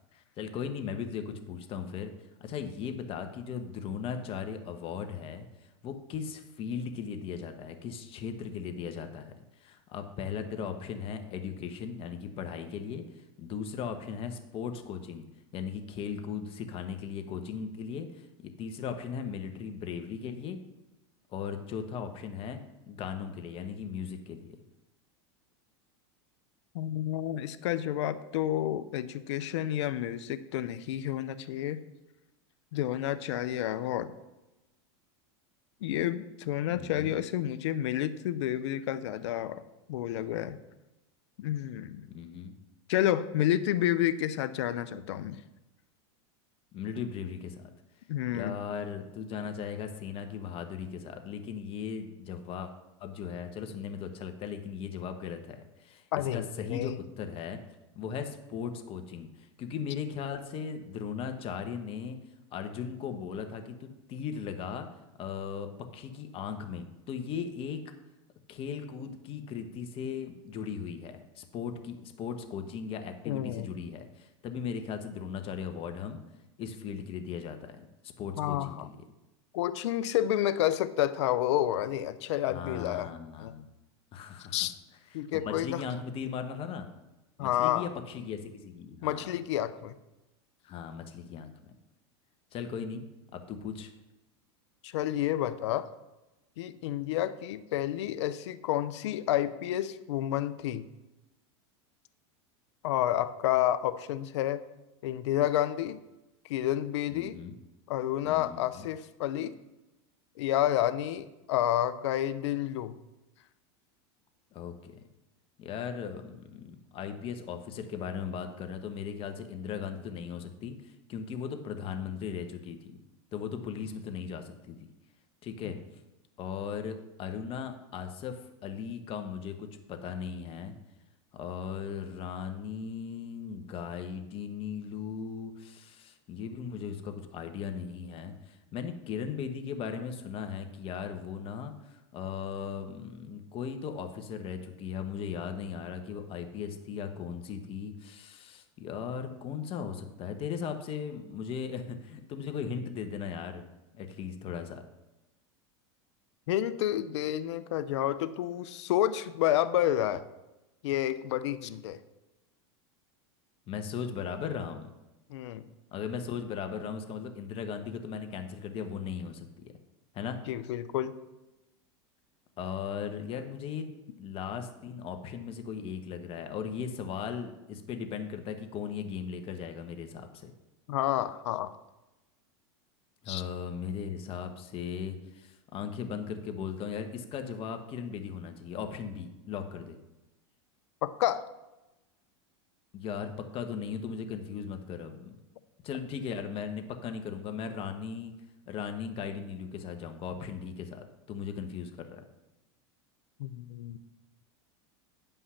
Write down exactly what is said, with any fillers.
चल कोई नहीं, मैं भी तुझे कुछ पूछता हूँ फिर। अच्छा ये बता कि जो द्रोणाचार्य अवार्ड है वो किस फील्ड के लिए दिया जाता है, किस क्षेत्र के लिए दिया जाता है? अब पहला तेरा ऑप्शन है एजुकेशन यानी कि पढ़ाई के लिए, दूसरा ऑप्शन है स्पोर्ट्स कोचिंग यानी कि खेल कूद सिखाने के लिए, कोचिंग के लिए, ये तीसरा ऑप्शन है मिलिट्री ब्रेवरी के लिए, और चौथा ऑप्शन है गानों के लिए यानी कि म्यूजिक के लिए। हाँ, इसका जवाब तो एजुकेशन या म्यूजिक तो नहीं होना चाहिए। द्रोणाचार्य अवार्ड, ये द्रोणाचार्य से मुझे मिलिट्री ब्रेवरी का ज्यादा वो लग रहा है। हम्म, हम्म, चलो मिलिट्री ब्रेवरी के साथ जाना चाहता हूँ मैं। मिलिट्री ब्रेवरी के साथ? हम्म। यार तू जाना चाहेगा सेना की बहादुरी के साथ, लेकिन ये जवाब अब जो है, चलो सुनने में तो अच्छा लगता है लेकिन ये जवाब गलत है। अरे इसका सही जो नहीं। उत्तर है वो है स्पोर्ट्स कोचिंग। क्योंकि मेरे ख्याल से द्रोणाचार्य ने अर्जुन को बोला था कि तू तीर लगा अ, पक्षी की आंख में, तो ये एक खेल कूद की कृति से जुड़ी हुई है, स्पोर्ट की, स्पोर्ट्स कोचिंग या एक्टिविटी से हम्म, जुड़ी है। तभी मेरे ख्याल से द्रोणाचार्य अवार्ड हम इस फील्ड के लिए दिया जाता है, स्पोर्ट्स कोचिंग के हाँ, लिए। कोचिंग से भी मैं कर सकता था वो। अरे अच्छा याद दिलाया। हाँ। ठीक है, तो कोई मछली ना। की आंख में तीर मारना था ना? मछली की या हाँ, पक्षी की, ऐसे किसी की, मछली की हाँ। आंख में। हाँ मछली की आंख में। चल कोई नहीं, अब तू पूछ। चल ये बता कि इंडिया की पहली ऐसी कौन सी आईपीएस वुमन थी। और आपका ऑप्शंस है इंदिरा गांधी, किरण बेदी, हम्म, अरुणा हम्म। आसिफ अली, या रानी आ, गाइडिंलो। ओके यार, आईपीएस ऑफिसर के बारे में बात कर रहे हैं तो मेरे ख्याल से इंदिरा गांधी तो नहीं हो सकती, क्योंकि वो तो प्रधानमंत्री रह चुकी थी, तो वो तो पुलिस में तो नहीं जा सकती थी। ठीक है। और अरुणा आसफ अली का मुझे कुछ पता नहीं है। और रानी गाइडिनीलू, ये भी मुझे उसका कुछ आइडिया नहीं है। मैंने किरण बेदी के बारे में सुना है कि यार वो ना अ, कोई तो ऑफिसर रह चुकी है, मुझे याद नहीं आ रहा कि वो आईपीएस थी या कौन सी थी। यार कौन सा हो सकता है तेरे हिसाब से? मुझे तो मुझे कोई हिंट दे देना यार, एटलीस्ट थोड़ा सा। हिंट देने का जाओ तो तू सोच बराबर रहा है। ये एक बड़ी हिंट है। मैं सोच बराबर रहा हूँ? हम्म। अगर मैं सोच बराबर रहा हूँ इसका मतलब इंदिरा गांधी को तो मैंने कैंसिल कर दिया, वो नहीं हो सकती है, है ना? जी बिल्कुल। और यार मुझे ये लास्ट तीन ऑप्शन में से कोई एक लग रहा है, और ये सवाल इस पे डिपेंड करता है कि कौन ये गेम लेकर जाएगा मेरे हिसाब से। हाँ हाँ। अ, मेरे हिसाब से आंखें बंद करके बोलता हूँ यार, इसका जवाब किरण बेदी होना चाहिए, ऑप्शन बी लॉक कर दे। पक्का। यार पक्का तो नहीं हो तो मुझे कंफ्यूज मत कर अब। चल ठीक है यार, मैं पक्का नहीं करूँगा, मैं रानी रानी गाइडी नीलू के साथ जाऊँगा, ऑप्शन डी के साथ। तो मुझे कंफ्यूज कर रहा है। हम्म,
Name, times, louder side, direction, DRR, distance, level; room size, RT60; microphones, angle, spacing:
voice 1, 0.1-2.1 2.4-5.5 5.8-9.3 9.6-13.0 13.4-15.2 15.5-20.6 21.3-22.6 22.9-24.5 36.7-37.1 42.1-42.5 46.7-47.6 48.3-52.7 53.0-57.6 57.9-62.2 62.5-64.9 65.2-67.8 68.5-76.2 76.6-79.0 82.5-83.7 84.1-84.6 85.1-86.9 87.4-89.2 90.6-91.5 92.5-93.0 93.3-93.9 107.1-107.5 108.2-108.9 114.5-115.0 115.6-123.0 123.3-124.8 125.4-125.8 126.4-130.7 131.3-153.6 153.9-154.8 163.7-164.9 165.9-169.7 170.1-170.4 172.6-173.9 174.2-180.5 183.2-190.0 192.9-195.4 195.8-198.3 198.7-202.2, left 7 dB, 40° left, 7 dB, 1.1 m, -38 dB
voice 2, 26.7-31.8 32.7-34.1 35.8-39.6 39.9-40.6 41.4-42.1 42.9-45.4 48.1-48.5 56.1-57.0 73.2-73.7 78.4-78.9 79.5-83.1 83.4-83.5 84.5-84.7 85.1-85.8 87.4-87.9 89.0-90.0 94.8-95.9 96.6-100.9 102.8-104.6 105.0-106.0 106.4-107.4 107.9-109.5 110.4-113.0 156.5-160.2 160.8-162.0 165.3-165.6 170.5-171.1 180.9-181.7 183.3-183.4 191.0-191.5 203.4-204.0, left 12 dB, 75° left, 14 dB, 0.6 m, -30 dB
9.7 x 5.6 x 5.7 m, 1.0 s
supercardioid pair, 120°, 15 cm